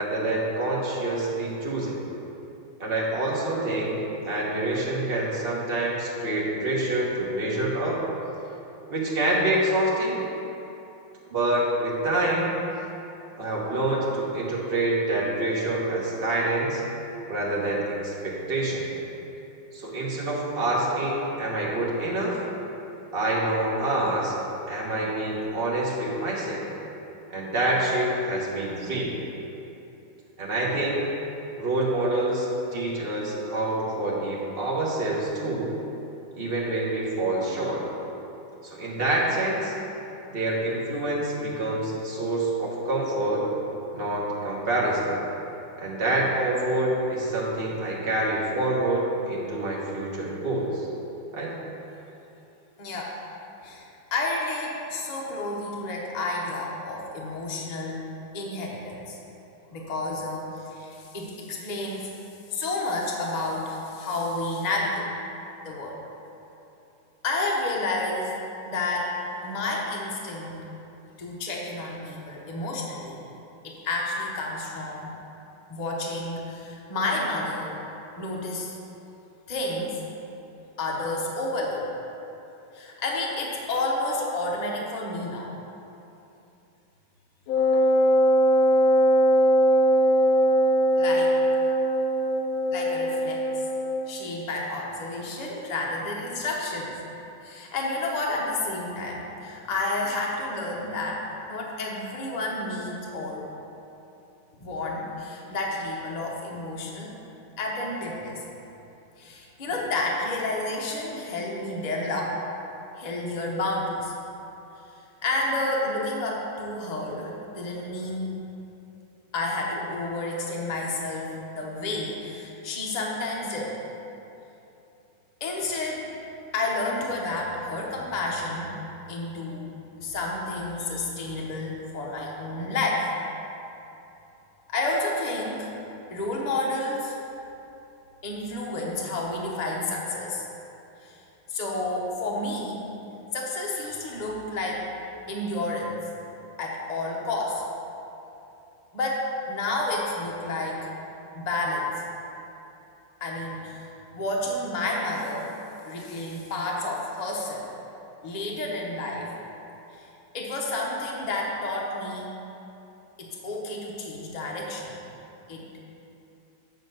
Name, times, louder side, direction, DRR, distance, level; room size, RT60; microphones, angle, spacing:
voice 1, 0.0-2.0 2.8-4.0 4.2-8.0 8.9-10.2 11.2-12.5 13.4-16.8 17.3-18.9 19.7-22.4 23.1-24.3 24.7-26.7 27.3-29.2 30.4-31.0 31.6-35.7 36.3-37.8 38.6-39.7 40.3-43.4 43.9-45.1 45.8-50.8 51.3-51.5, right 1 dB, 35° right, -5 dB, 1.3 m, -26 dB
voice 2, 52.8-53.1 53.6-53.8 54.1-58.1 58.3-59.2 59.7-62.1 62.5-65.1 65.6-66.0 67.2-68.4 68.6-69.1 69.4-70.6 71.2-73.2 73.6-75.1 75.7-77.7 78.2-78.8 79.5-80.0 80.8-81.9 82.7-85.5 91.0-91.4 92.7-93.7 94.1-97.0 97.4-101.2 101.5-103.5 104.6-107.1 107.6-108.4 109.2-112.4 113.0-114.1 115.2-118.4 119.3-123.7 125.4-126.1 126.5-128.7 129.1-129.7 130.0-133.1 134.7-135.7 136.1-137.2 138.2-140.5 141.0-141.2 141.5-142.8 143.3-144.8 145.3-146.0 146.6-147.6 148.9-150.9 151.3-152.0 153.2-153.9 154.1-155.5 155.8-157.7 158.2-159.3 159.9-160.1 160.3-162.3 163.2-165.0 165.5-165.8, left 2 dB, 35° left, -2 dB, 0.6 m, -30 dB
Wind instrument woodwind instrument, 87.5-94.1, equal, 75° left, 1.4 m, -21 dB
7.9 x 4.4 x 6.5 m, 2.9 s
omnidirectional pair, 2.2 m